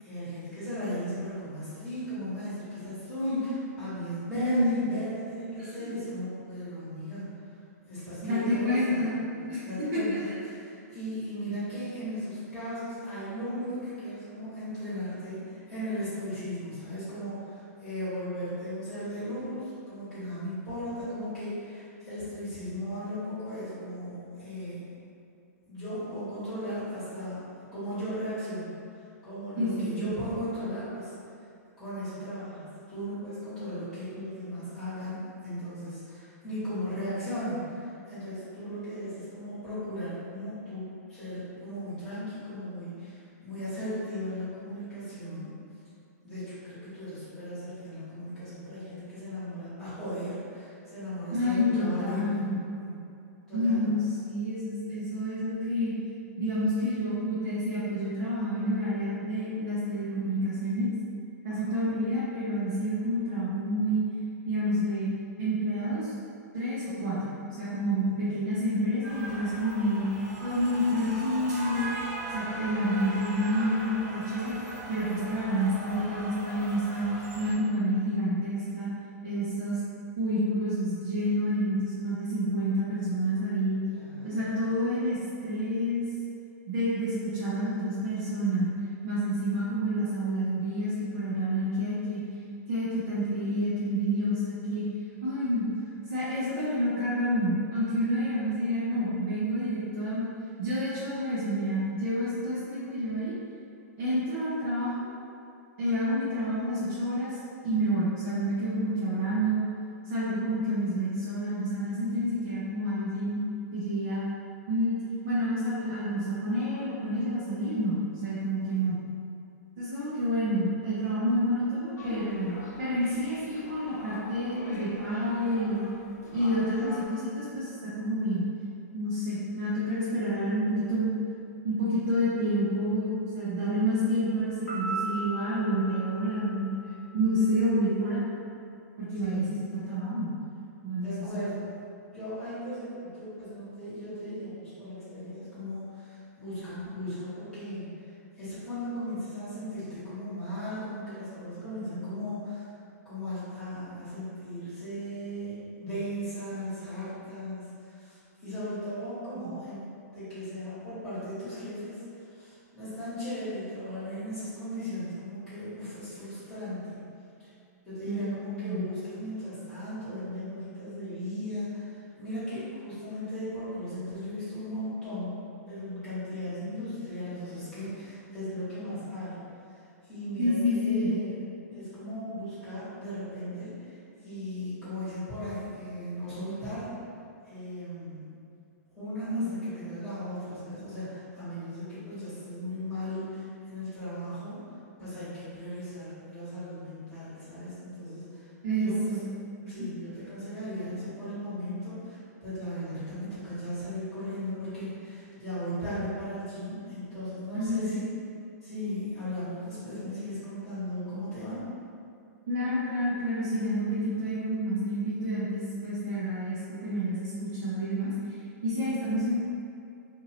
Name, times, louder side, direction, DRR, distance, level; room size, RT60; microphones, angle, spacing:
voice 1, 0.0-7.3 7.8-9.1 9.6-24.8 25.7-27.4 27.7-28.8 29.2-31.1 31.8-45.5 46.2-52.4 52.7-53.0 53.5-53.9 61.5-61.9 67.9-68.3 83.9-84.6 118.6-119.0 139.2-139.5 141.0-141.7 142.1-152.7 153.0-167.0 167.4-167.5 167.8-175.4 175.7-179.4 179.7-179.8 180.1-181.4 181.7-184.0 184.2-186.9 187.5-188.2 188.9-194.6 195.0-198.5 198.8-199.2 199.7-208.0 208.6-211.6, equal, ahead, -15 dB, 1.5 m, -37 dB
voice 2, 4.3-4.8 5.6-6.0 8.2-9.7 9.9-10.3 29.6-30.1 51.3-52.6 53.5-55.9 56.4-60.9 61.4-64.0 64.4-65.1 65.4-66.1 66.5-70.1 70.4-71.9 72.3-74.5 74.9-77.1 77.3-78.9 79.2-79.8 80.2-83.8 84.2-86.1 86.7-88.7 89.0-92.2 92.7-94.8 95.2-95.6 96.1-100.3 100.6-103.3 104.0-105.1 105.8-109.7 110.0-113.4 113.7-114.3 114.7-115.0 115.2-119.0 119.8-125.8 126.3-128.5 128.9-131.1 131.6-136.7 137.1-138.2 139.0-140.3 140.8-141.1 159.4-159.6 168.0-168.2 168.6-168.9 180.4-181.1 189.3-189.5 198.6-199.3 207.5-207.9 212.5-218.1 218.6-219.4, equal, 50° right, -11 dB, 0.9 m, -29 dB
sound 1, 69.0-77.5, right 1 dB, 90° right, 1.0 m, -39 dB
sound 2, 122.0-127.0, left 2 dB, 80° left, 0.5 m, -44 dB
Piano, 134.7-137.2, right 2 dB, 45° left, 1.0 m, -37 dB
2.7 x 2.6 x 2.9 m, 2.5 s
hypercardioid pair, 165°, 9 cm